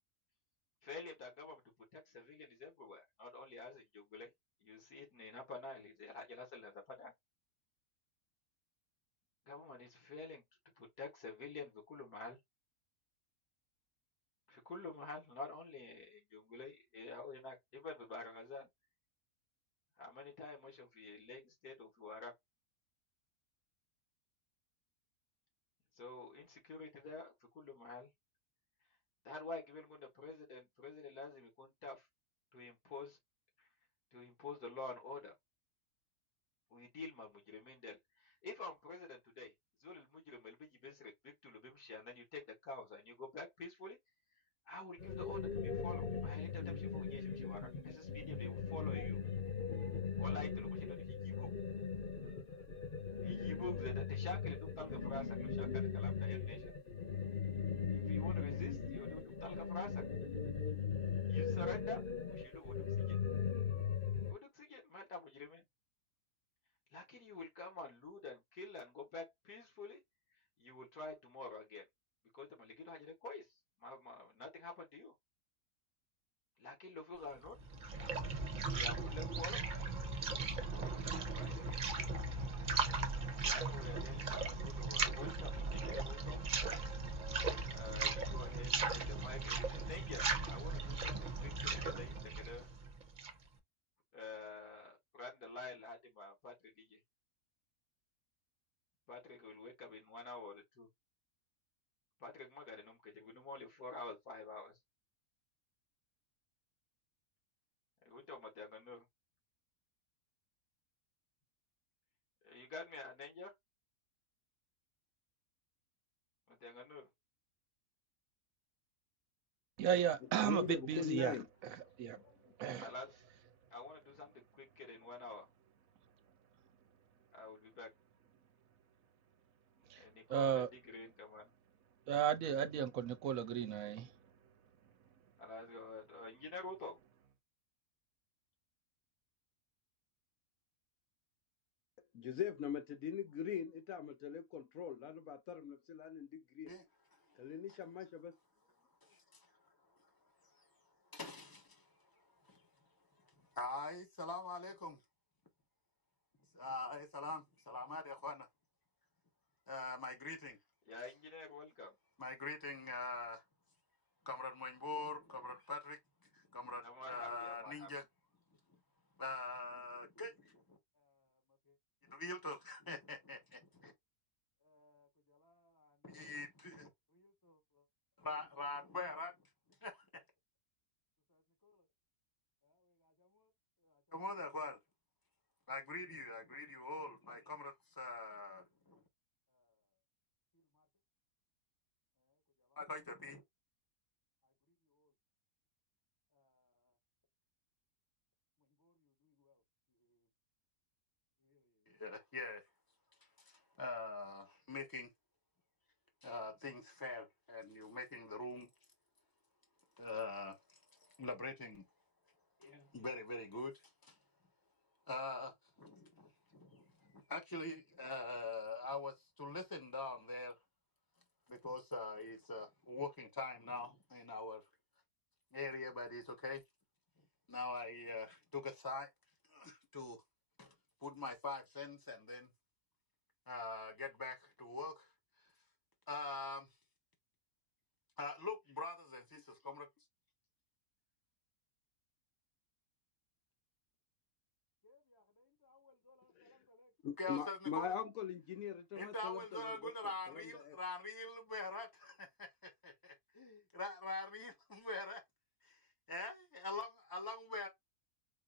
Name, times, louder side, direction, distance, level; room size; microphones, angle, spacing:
voice 1, 0.8-4.3 4.6-7.1 9.5-10.5 10.8-12.4 14.5-18.7 20.0-22.3 25.9-28.1 29.2-32.1 32.5-33.2 33.6-33.7 34.1-35.4 36.7-39.5 39.8-44.0 44.7-49.2 50.2-51.5 53.2-56.7 57.9-60.0 61.3-63.2 64.3-65.6 66.9-70.0 70.6-71.9 72.3-75.1 76.6-77.7 78.5-79.7 80.2-81.8 83.4-86.4 87.7-92.7 94.1-97.0 99.1-100.9 102.2-104.8 108.0-109.1 112.4-113.5 116.5-117.1 122.8-123.3 123.7-125.5 127.3-127.9 129.9-131.5 135.4-137.0 160.9-162.0 166.8-167.9, left 3 dB, 85° left, 2.3 m, -49 dB
sound 1, 45.0-64.3, left 7 dB, 40° left, 1.2 m, -39 dB
sound 2, 77.4-93.5, right 3 dB, 40° right, 0.8 m, -38 dB
voice 2, 119.8-121.3 122.0-122.2 122.6-122.9 129.9-130.0 130.3-130.7 132.1-134.1, right 9 dB, 70° right, 0.9 m, -34 dB
voice 3, 120.4-121.5 122.2-122.5 142.1-146.7 147.4-148.3 246.4-246.6 247.0-249.9 250.3-250.8, left 8 dB, 70° left, 1.0 m, -42 dB
voice 4, 149.0-149.4 151.1-151.8 152.5-152.6 153.6-155.0 156.5-158.5 159.7-160.6 162.2-163.4 164.3-166.0 166.3-168.0 169.2-170.8 172.1-173.9 174.7-175.1 175.4-176.9 177.1-177.6 178.2-179.3 179.8-180.0 181.6-181.7 184.1-184.8 185.7-189.0 192.7-193.4 201.9-202.6 203.8-205.1 206.2-208.7 210.0-210.6 211.2-211.8 212.6-213.7 214.0-214.1 215.1-215.5 215.8-220.5 221.5-224.6 225.5-226.6 227.5-229.1 229.5-230.2 230.6-230.7 231.0-232.5 233.5-235.1 236.1-236.7 238.2-239.9 244.8-246.9 247.2-247.9 248.9-255.2 255.7-255.8 256.1-257.7, left 3 dB, 15° left, 1.0 m, -44 dB
5.0 x 2.6 x 2.4 m
omnidirectional pair, 1.6 m